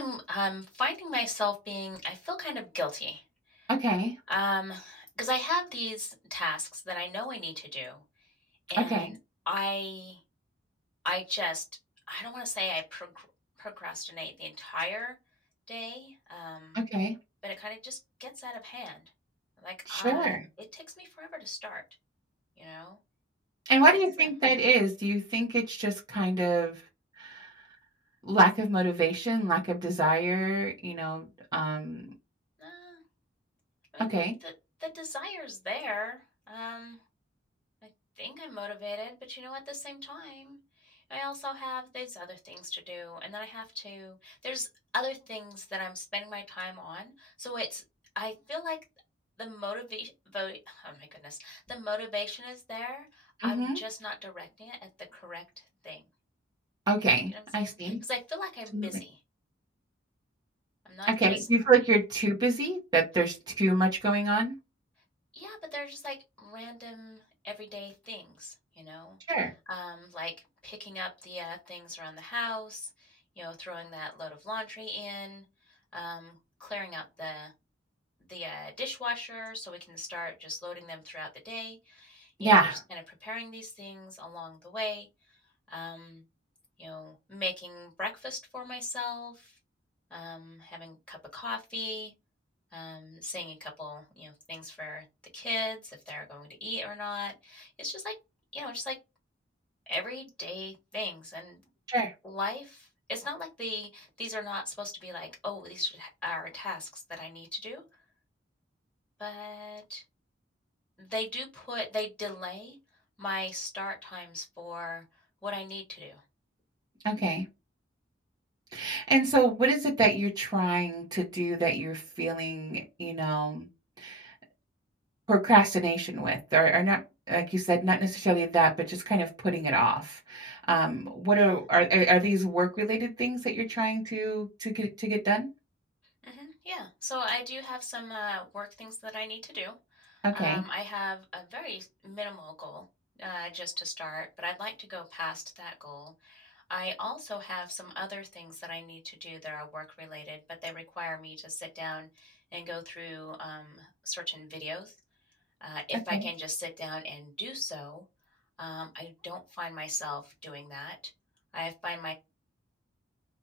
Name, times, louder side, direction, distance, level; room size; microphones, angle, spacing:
voice 1, 0.0-3.2 3.5-3.7 4.3-8.0 8.7-9.2 9.5-10.2 11.0-11.6 12.1-13.3 13.6-15.2 15.7-16.8 17.4-19.0 19.6-20.5 20.7-21.8 22.6-23.0 23.7-24.3 32.6-33.0 33.9-34.5 34.8-37.0 37.8-37.9 38.2-44.7 44.9-47.8 48.1-48.8 49.4-54.8 55.1-56.0 57.3-59.2 60.9-61.5 65.3-69.2 69.7-70.3 70.6-77.5 78.2-85.1 85.7-86.2 86.8-89.5 90.1-92.1 92.7-95.0 95.3-98.1 98.5-99.0 99.9-101.6 102.2-107.8 109.2-110.0 111.0-112.7 113.2-115.0 115.4-116.2 131.3-131.6 133.7-133.8 136.2-142.8 143.2-154.9 155.6-158.0 158.6-161.0 161.5-162.1, left 2 dB, 5° left, 1.5 m, -38 dB
voice 2, 3.7-4.1 8.9-9.0 16.7-17.2 19.9-20.4 23.7-26.8 27.2-27.5 28.2-31.3 31.5-32.0 34.1-34.3 53.4-53.8 56.9-58.0 58.7-58.9 61.2-64.5 69.3-69.5 82.4-82.8 101.9-102.1 117.0-117.5 118.7-123.7 124.0-124.3 125.3-127.0 127.3-135.5 140.2-140.6 156.1-156.2, right 2 dB, 20° right, 0.8 m, -26 dB
2.7 x 2.5 x 2.3 m
head